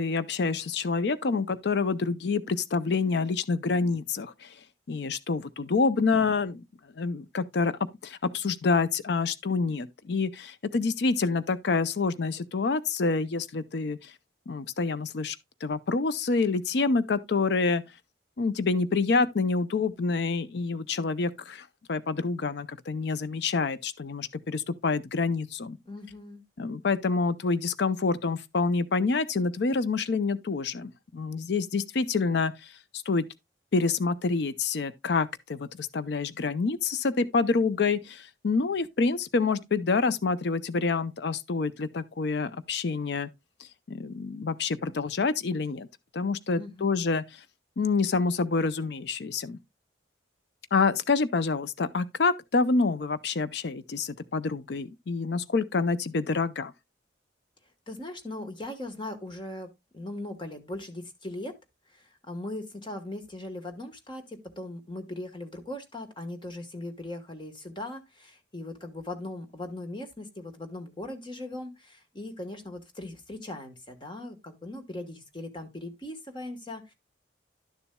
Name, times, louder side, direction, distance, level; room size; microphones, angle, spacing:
voice 1, 0.0-4.5 4.9-6.6 7.0-7.7 8.0-14.1 14.5-15.4 15.6-17.8 18.4-25.8 26.6-33.2 33.7-43.3 43.9-45.9 46.1-47.2 47.8-49.6 50.7-56.7, left 4 dB, 60° left, 0.5 m, -27 dB
voice 2, 25.8-26.4 46.5-47.1 57.9-59.7 59.9-61.6 61.9-76.9, left 1 dB, 25° left, 1.2 m, -39 dB
11.5 x 6.9 x 2.2 m
head